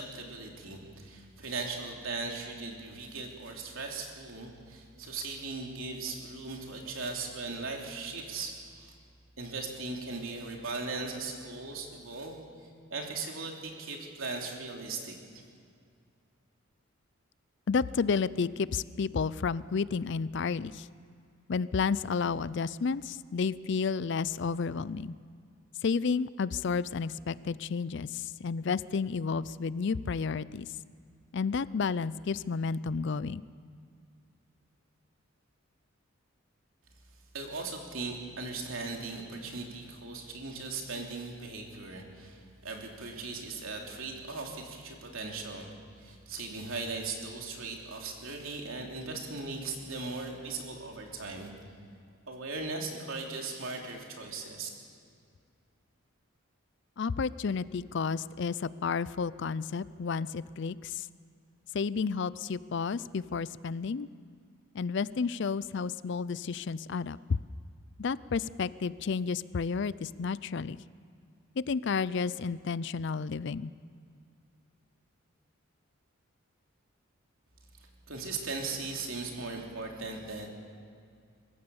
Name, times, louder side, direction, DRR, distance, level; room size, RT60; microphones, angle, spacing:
voice 1, 0.0-9.0 9.4-15.4 37.3-51.5 52.3-54.7 78.1-80.5, right 3 dB, 75° right, 1 dB, 3.1 m, -38 dB
voice 2, 17.7-20.9 21.5-25.1 25.8-30.7 31.3-33.4 57.0-61.1 61.7-64.1 64.7-67.4 68.0-70.8 71.6-73.7, left 5 dB, 55° left, 18 dB, 0.4 m, -31 dB
24.5 x 15.0 x 7.1 m, 2.3 s
head